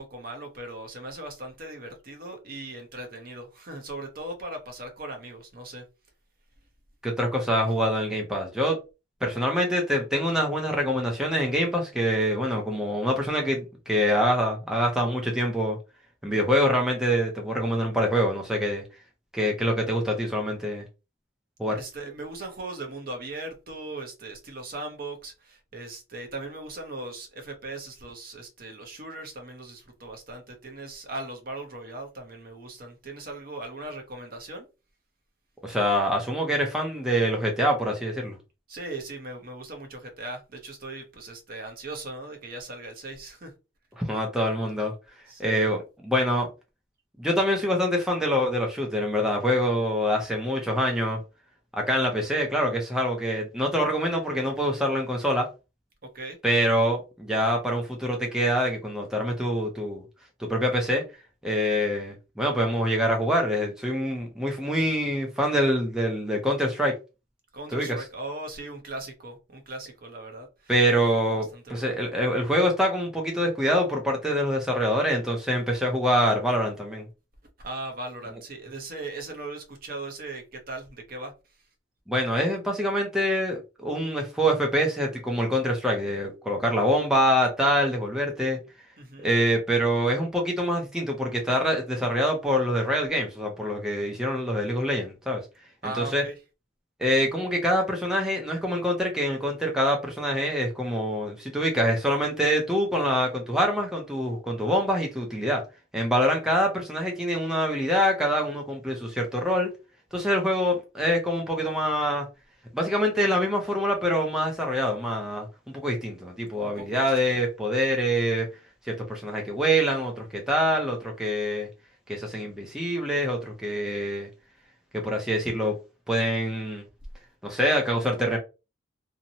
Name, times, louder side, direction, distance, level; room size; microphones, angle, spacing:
voice 1, 0.0-5.8 7.7-7.8 21.7-34.7 38.7-43.5 45.3-45.7 56.1-56.4 67.5-72.0 77.6-81.3 89.0-89.3 95.8-96.4 116.6-117.3, right 2 dB, 50° right, 0.7 m, -39 dB
voice 2, 7.0-8.8 9.2-15.8 16.2-18.8 19.3-20.8 21.6-21.8 35.6-38.3 44.0-44.9 45.4-46.5 47.2-51.2 51.7-55.5 56.4-60.0 60.4-61.0 61.4-66.9 67.7-67.9 70.7-77.0 82.1-88.6 89.2-95.4 95.8-96.2 97.0-105.6 105.9-109.7 110.1-112.3 112.7-118.5 118.9-121.7 122.1-124.3 124.9-125.8 126.1-126.8 127.4-128.4, equal, 5° right, 0.4 m, -25 dB
2.7 x 2.0 x 2.7 m
head